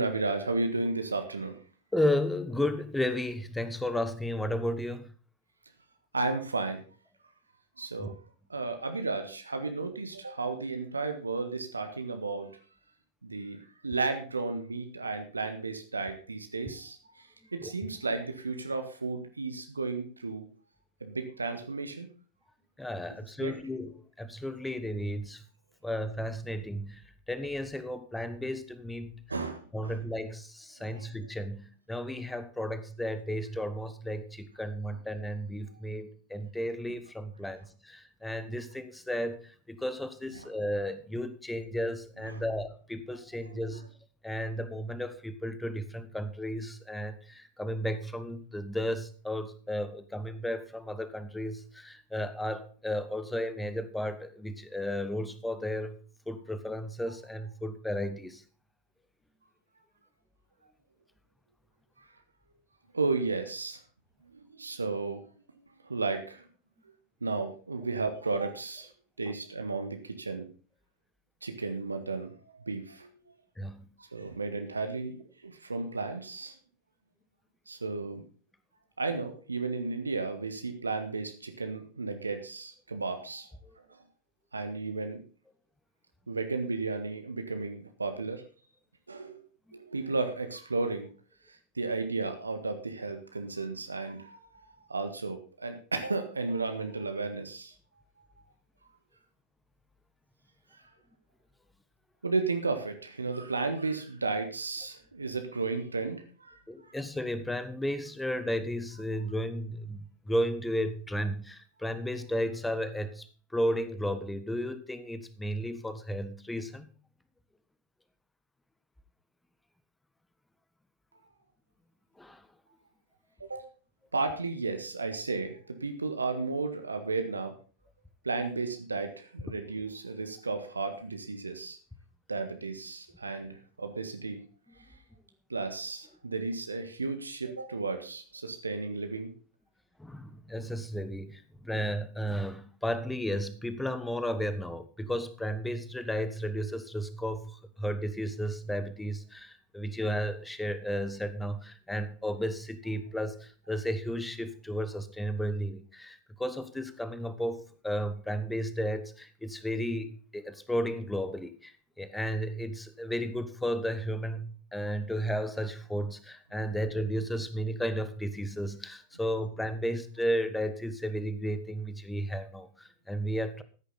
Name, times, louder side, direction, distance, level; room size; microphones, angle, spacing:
voice 1, 0.0-1.6 6.1-6.8 7.8-8.1 8.5-12.5 13.2-20.4 21.0-22.1 23.4-23.5 29.3-30.0 30.8-31.1 40.3-40.5 42.2-42.4 43.5-43.6 62.0-62.1 62.9-63.8 64.3-65.3 65.8-66.5 67.2-68.9 69.2-70.5 71.4-73.2 74.0-75.2 75.4-76.5 77.7-78.2 79.0-83.5 83.9-84.0 84.5-85.2 86.3-88.4 89.1-89.4 89.7-91.1 91.5-94.6 94.9-97.7 102.2-106.6 106.9-107.0 123.4-123.7 124.1-127.5 128.2-131.8 132.3-134.4 135.5-139.3, right 3 dB, 80° right, 1.6 m, -33 dB
voice 2, 1.9-5.1 8.0-8.1 17.6-17.7 22.8-25.4 25.8-27.0 27.3-29.2 29.7-43.8 44.2-56.0 56.3-58.4 73.6-73.9 106.7-113.3 113.5-116.9 122.2-122.4 140.0-161.7 162.0-173.6, equal, 5° left, 1.3 m, -33 dB
13.5 x 10.0 x 4.0 m
figure-of-eight pair, 90°, 0 cm